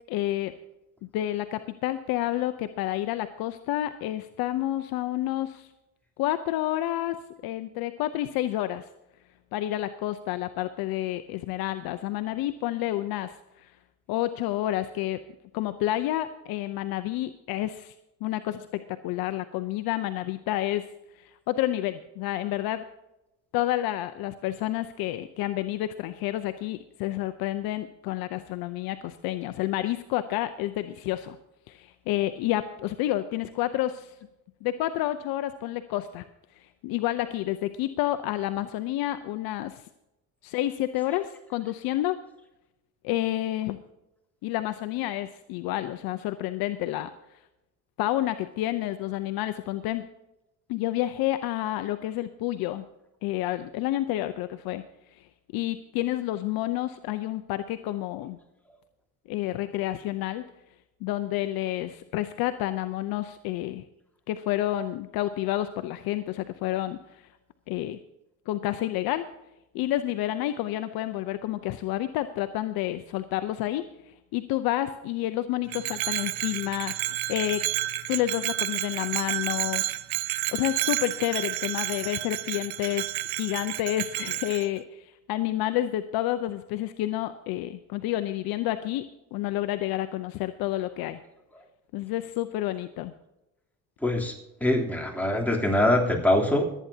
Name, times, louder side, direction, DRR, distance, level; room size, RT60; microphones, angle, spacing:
voice 1, 0.1-0.5 1.1-5.7 6.2-7.2 7.4-8.8 9.5-13.7 14.1-15.2 15.5-17.9 18.2-20.9 21.2-22.8 23.5-31.4 31.7-34.1 34.6-36.2 36.8-39.8 40.4-42.2 43.0-43.8 44.4-47.1 48.0-50.0 50.7-52.8 53.2-54.8 55.5-58.4 59.3-60.4 61.0-63.8 64.3-67.2 67.7-68.0 68.5-69.3 69.7-73.8 74.3-77.6 78.1-79.8 80.5-89.0 89.3-91.2 91.9-93.1, left 14 dB, 70° left, 10 dB, 0.7 m, -29 dB
Bell, 75.7-84.7, right 16 dB, 65° right, 0.8 m, -31 dB
voice 2, 94.0-94.3 94.6-96.6, left 1 dB, 5° left, -1 dB, 3.2 m, -23 dB
26.0 x 9.3 x 2.8 m, 0.91 s
supercardioid pair, 75°, 38 cm